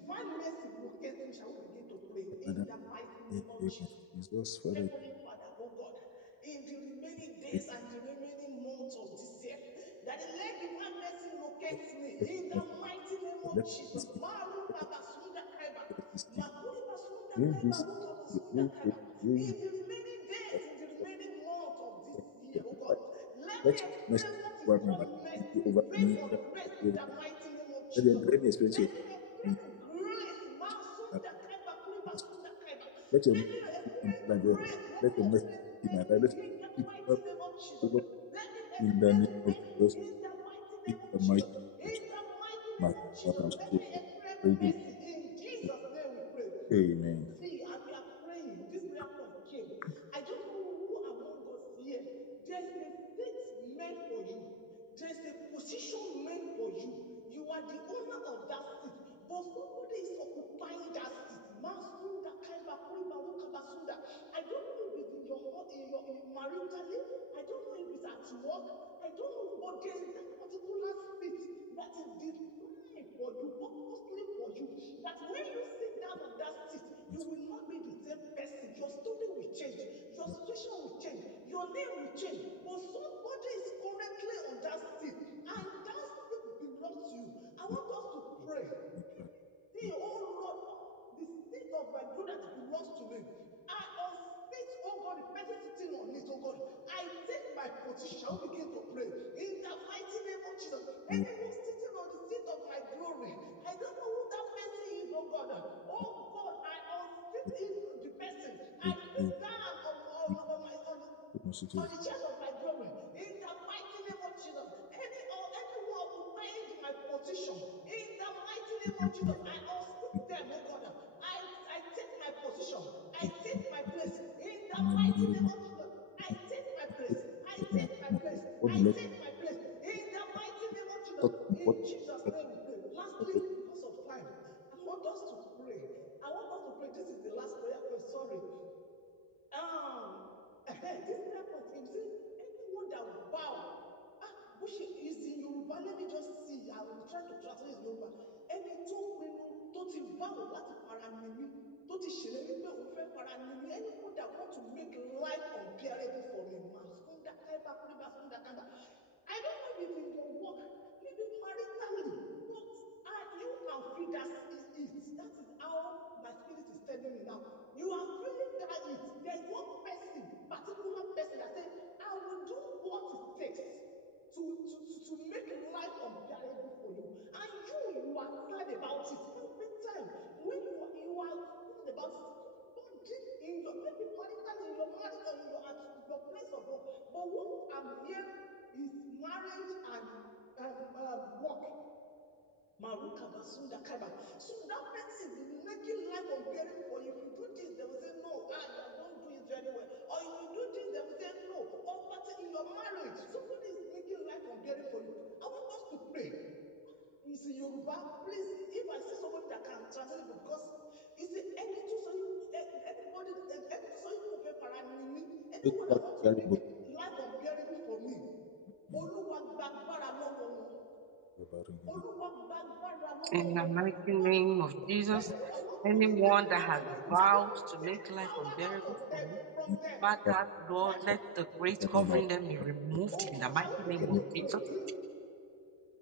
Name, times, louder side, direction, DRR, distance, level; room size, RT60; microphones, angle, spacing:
voice 1, 0.0-3.9 4.7-15.9 16.3-19.0 19.3-28.3 28.7-38.0 38.3-41.5 41.8-46.6 47.3-52.1 52.4-54.5 54.9-68.7 69.0-71.4 71.7-76.8 77.1-85.2 85.4-88.8 89.1-89.4 89.7-93.3 93.7-94.2 94.5-111.1 111.8-120.9 121.2-129.6 129.8-138.4 139.5-140.2 140.7-142.1 142.4-143.7 144.2-151.5 151.9-159.0 159.3-160.7 161.0-162.7 163.0-167.4 167.7-171.7 172.0-173.8 174.3-181.4 181.7-182.2 182.8-188.4 188.7-190.2 190.6-191.7 192.8-205.1 205.4-206.3 207.2-216.5 216.8-218.2 218.9-220.7 221.9-223.7 224.2-224.3 225.1-227.4 227.8-230.1 230.8-231.1 233.1-234.9, right 1 dB, 15° left, -1 dB, 7.9 m, -44 dB
voice 2, 3.3-3.7 4.1-4.9 13.5-13.6 13.9-14.0 16.1-16.2 17.4-17.8 18.5-18.7 19.2-19.5 23.6-23.8 24.1-24.2 24.7-25.0 25.5-26.2 26.8-27.0 28.0-28.9 29.4-29.6 33.1-33.4 34.0-34.6 35.2-35.4 35.9-36.3 37.1-37.2 37.9-38.0 38.8-39.5 39.8-39.9 41.2-41.4 42.8-42.9 43.2-43.5 44.4-44.7 46.7-47.3 89.2-89.3 101.1-101.2 108.8-108.9 109.2-109.3 111.4-111.9 119.0-119.3 123.2-123.3 124.8-125.5 127.7-128.2 128.6-128.9 215.9-216.0 216.2-216.6 221.5-221.8 231.9-232.2 234.1-234.2, left 11 dB, 45° left, 13 dB, 0.6 m, -29 dB
voice 3, 223.3-225.3 225.8-226.8 227.1-228.8 229.1-229.4 230.0-234.6, right 9 dB, 60° right, 8 dB, 1.6 m, -32 dB
28.5 x 25.5 x 6.3 m, 2.7 s
cardioid pair, 105°, 46 cm